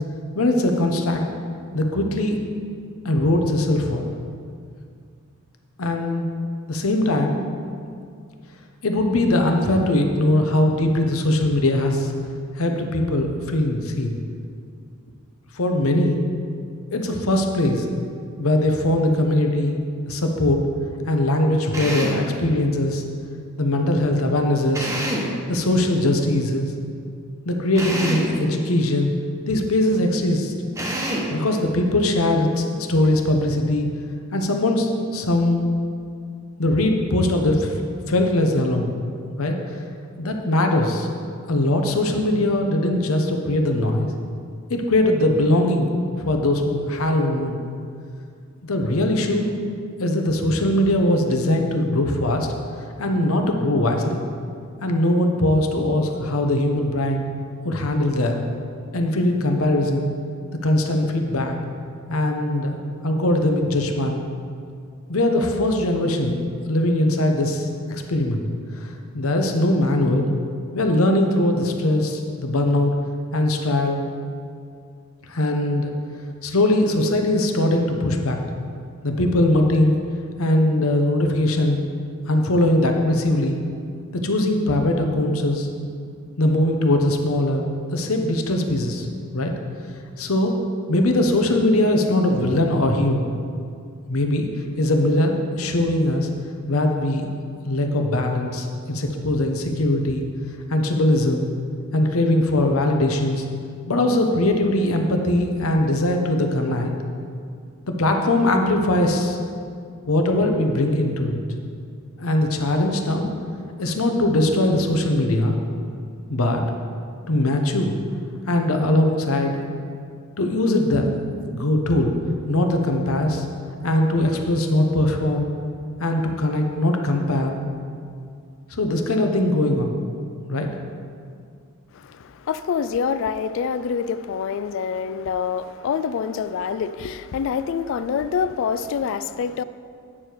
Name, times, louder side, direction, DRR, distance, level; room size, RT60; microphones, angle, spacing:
voice 1, 0.3-1.2 1.7-2.4 3.0-4.0 5.8-6.3 6.7-7.4 8.8-12.1 12.6-14.2 15.5-16.2 16.9-17.9 18.4-19.8 20.1-20.6 21.1-23.0 23.6-24.9 25.5-26.7 27.4-29.1 29.5-30.5 31.3-33.9 34.3-35.7 36.6-37.8 38.1-38.9 39.4-39.6 40.2-41.1 41.5-44.1 44.7-45.9 46.2-47.6 48.6-49.5 50.0-52.5 53.0-54.2 54.8-57.2 57.6-58.4 58.9-60.1 60.6-61.6 62.1-64.2 65.1-66.4 66.7-68.4 69.1-70.3 70.7-72.9 73.3-74.0 75.3-75.9 76.4-78.4 79.0-79.9 80.4-81.8 82.3-83.6 84.1-85.7 86.4-89.1 89.3-89.5 90.2-90.5 90.9-93.3 94.1-94.5 94.8-96.3 96.7-97.3 97.7-100.2 100.7-101.5 101.9-103.4 103.9-106.9 107.9-109.4 110.1-111.4 112.2-113.3 113.8-115.6 116.3-116.6 117.3-117.9 118.5-119.6 120.4-121.1 121.5-122.1 122.5-123.4 123.8-125.5 126.0-127.6 128.7-129.9 130.5-130.7, left 1 dB, 80° left, 3 dB, 0.9 m, -21 dB
Drill, 21.7-22.3 24.7-25.4 27.7-28.4 30.7-31.4, equal, 15° right, 1.1 m, -26 dB
voice 2, 131.9-139.6, left 6 dB, 65° left, 13 dB, 0.3 m, -26 dB
8.7 x 6.7 x 4.5 m, 2.2 s
head